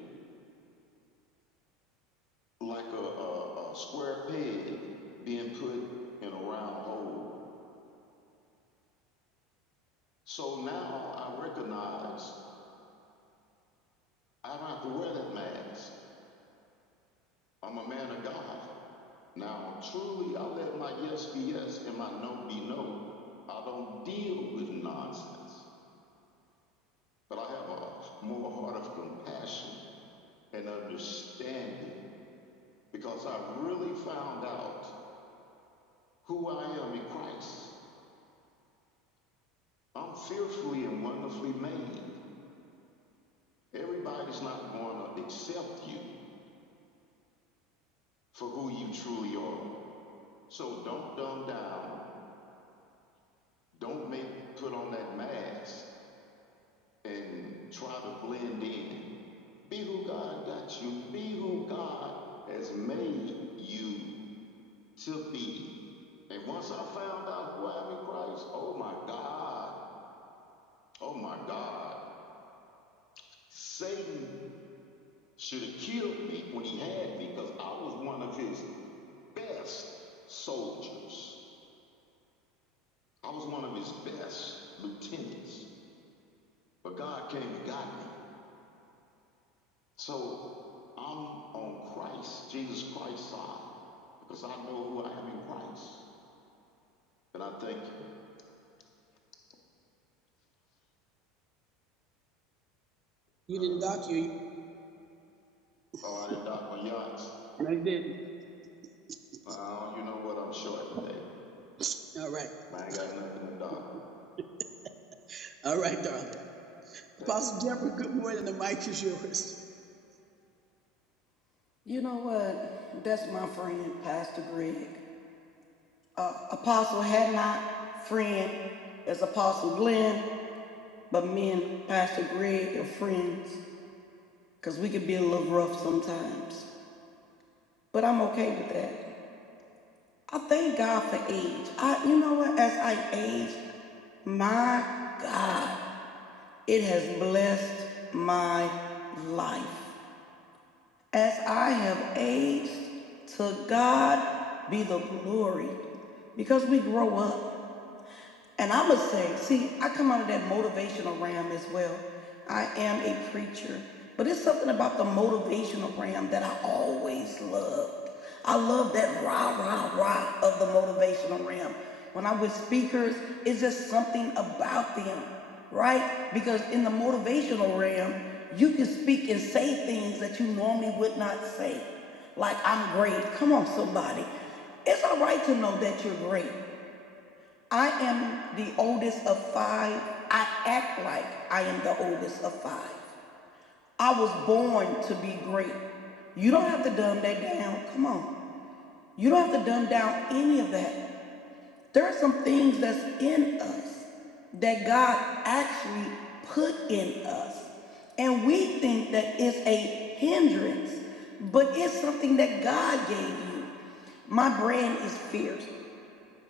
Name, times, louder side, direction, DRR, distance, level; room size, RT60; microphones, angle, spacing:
voice 1, 2.6-4.8 5.2-5.8 6.2-7.3 10.3-12.3 14.4-15.9 17.6-18.7 19.4-23.0 23.5-25.6 27.3-29.8 30.5-32.0 32.9-34.9 36.2-37.8 39.9-42.1 43.7-46.1 48.3-49.7 50.5-52.0 53.8-54.3 54.6-55.8 57.0-59.0 59.6-62.1 62.5-64.1 65.0-65.7 66.3-69.7 71.0-72.0 73.5-74.4 75.4-78.6 79.3-79.8 80.3-81.4 83.2-85.7 86.8-88.2 90.0-90.5 91.0-93.7 94.3-96.0 97.3-98.1 103.5-104.1 106.0-107.3 109.4-111.2 112.7-113.8 117.2-117.4, left 3 dB, 60° left, 1 dB, 0.9 m, -39 dB
voice 2, 103.5-104.3 105.9-106.4 107.6-108.1 109.1-109.2 110.9-111.0 111.8-112.5 112.9-113.0 115.3-116.4 116.9-119.5, right 6 dB, 35° right, 7 dB, 0.4 m, -33 dB
voice 3, 121.9-122.6 122.9-124.9 126.2-127.6 128.0-128.6 129.1-130.2 131.1-133.6 134.6-136.6 137.9-139.0 140.3-143.6 144.3-144.9 145.2-145.8 146.7-147.9 148.1-148.7 149.1-149.9 151.1-152.8 153.3-154.2 154.7-155.7 156.4-157.4 158.1-158.3 158.6-163.8 164.2-167.9 168.2-175.3 175.7-176.1 176.3-181.8 182.1-186.5 187.7-190.0 190.3-193.0 194.0-195.7 196.4-198.3 199.2-201.0 201.9-204.0 204.5-206.1 206.4-207.6 207.9-213.7 214.0-215.7, left 5 dB, 35° left, 5 dB, 0.3 m, -28 dB
8.5 x 4.7 x 3.8 m, 2.9 s
hypercardioid pair, 90°, 0 cm